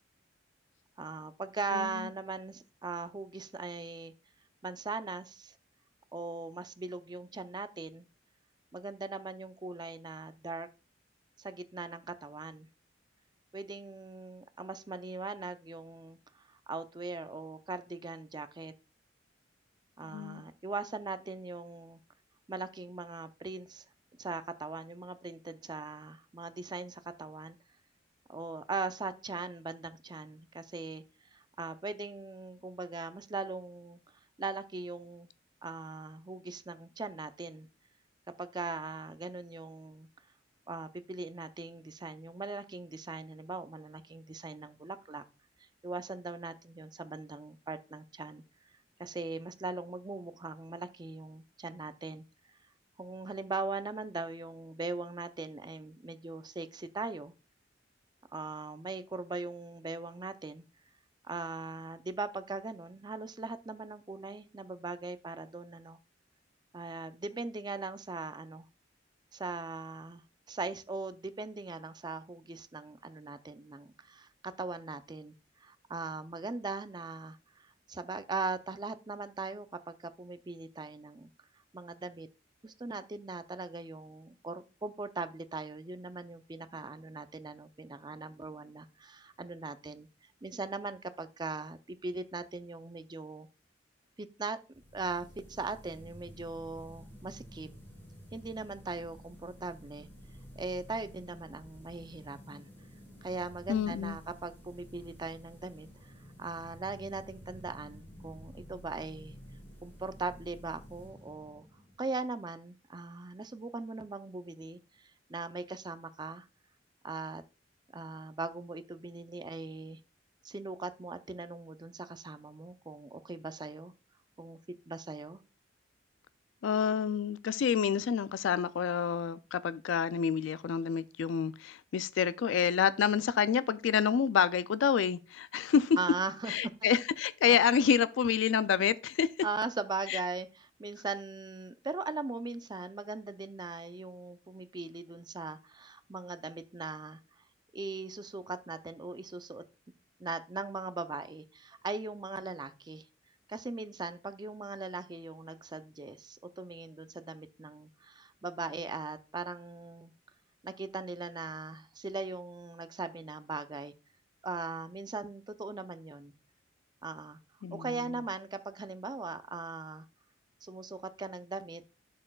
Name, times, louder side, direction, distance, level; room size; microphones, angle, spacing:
voice 1, 1.0-4.1 4.6-5.6 6.1-8.0 8.7-10.7 11.4-12.7 13.5-18.7 20.0-22.0 22.5-23.8 24.2-27.6 28.3-31.0 31.3-34.0 34.4-35.3 35.6-37.7 38.4-40.1 40.7-45.2 45.8-48.4 49.0-52.3 53.0-57.3 58.3-60.6 61.2-66.0 66.7-68.7 69.3-74.3 74.6-75.3 75.6-81.3 81.7-82.3 82.6-90.1 90.4-93.5 94.2-94.6 94.9-97.7 98.3-100.1 100.6-102.7 103.2-106.1 106.4-109.3 109.8-111.7 112.0-116.5 117.0-117.4 117.9-120.0 120.4-123.9 124.4-124.6 124.9-125.4 136.0-136.7 139.4-147.2 147.7-149.6 150.2-153.1 153.5-160.1 160.6-163.9 164.4-166.3 167.0-167.4 167.7-170.1 170.6-171.8, right 3 dB, 25° right, 0.5 m, -40 dB
voice 2, 20.1-20.4 103.7-104.2 126.6-136.0 136.5-139.5 140.1-140.2 167.6-167.9, left 7 dB, 85° left, 0.3 m, -28 dB
sound 1, 94.7-112.3, equal, 10° left, 2.7 m, -52 dB
11.5 x 6.6 x 2.3 m
head